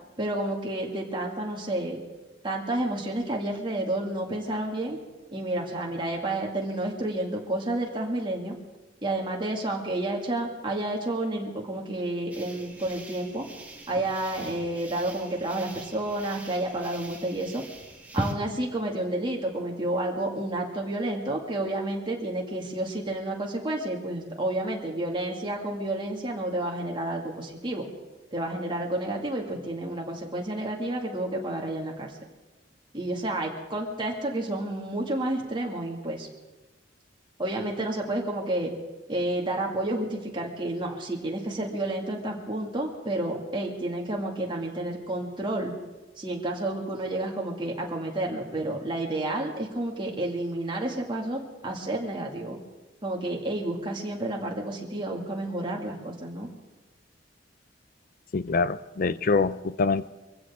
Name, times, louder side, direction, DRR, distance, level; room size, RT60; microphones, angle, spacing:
voice 1, 0.2-2.0 2.4-5.0 5.3-8.6 9.0-13.5 13.9-17.6 18.1-27.8 28.3-32.1 32.9-36.3 37.4-38.7 39.1-45.7 46.2-52.6 53.0-56.5, right 1 dB, 25° right, -1 dB, 2.2 m, -30 dB
sound 1, 12.3-18.3, right 1 dB, 10° right, 1.6 m, -40 dB
voice 2, 58.3-60.1, left 4 dB, 50° left, 15 dB, 0.5 m, -25 dB
23.5 x 16.0 x 3.7 m, 1.1 s
head